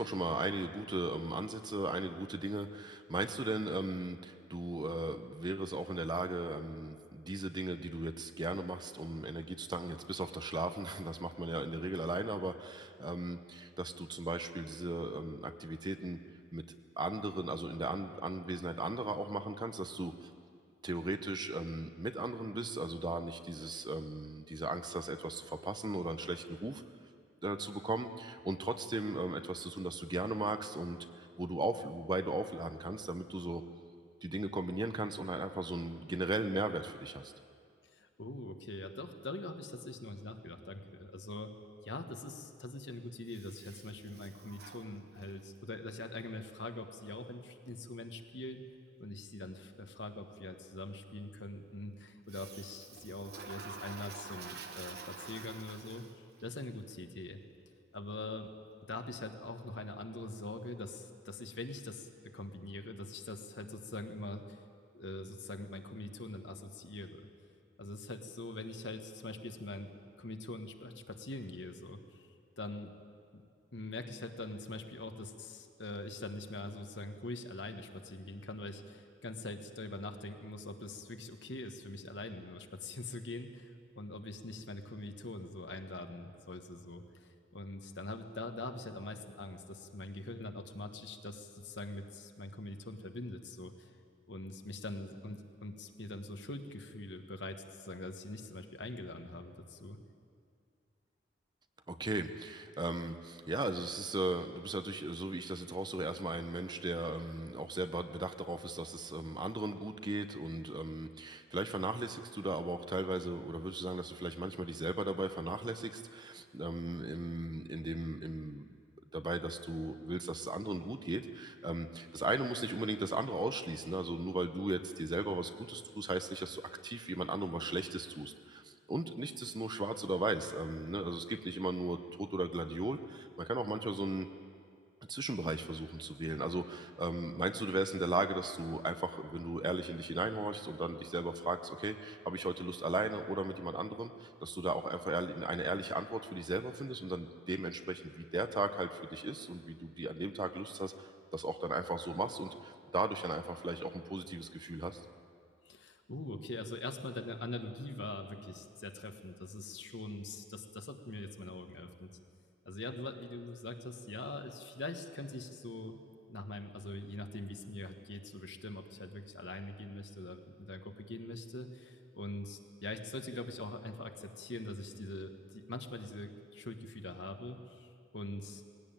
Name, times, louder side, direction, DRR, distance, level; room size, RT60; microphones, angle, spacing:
voice 1, 0.0-16.2 16.5-20.3 20.8-26.8 27.4-33.6 34.2-37.3 101.9-118.7 119.1-134.3 135.1-155.0, right 2 dB, 25° right, 9 dB, 0.7 m, -37 dB
voice 2, 37.9-41.5 41.8-48.6 49.0-57.4 57.9-58.5 58.9-62.1 62.3-64.6 64.9-67.3 67.8-72.3 72.6-72.9 73.3-73.4 73.7-93.9 94.3-100.0 155.6-162.1 162.6-166.0 166.3-178.6, left 2 dB, 80° left, 6 dB, 1.5 m, -43 dB
Toilet flush, 43.3-45.5 52.3-56.4, right 4 dB, 55° right, 1.2 m, -48 dB
19.5 x 17.0 x 9.0 m, 2.3 s
head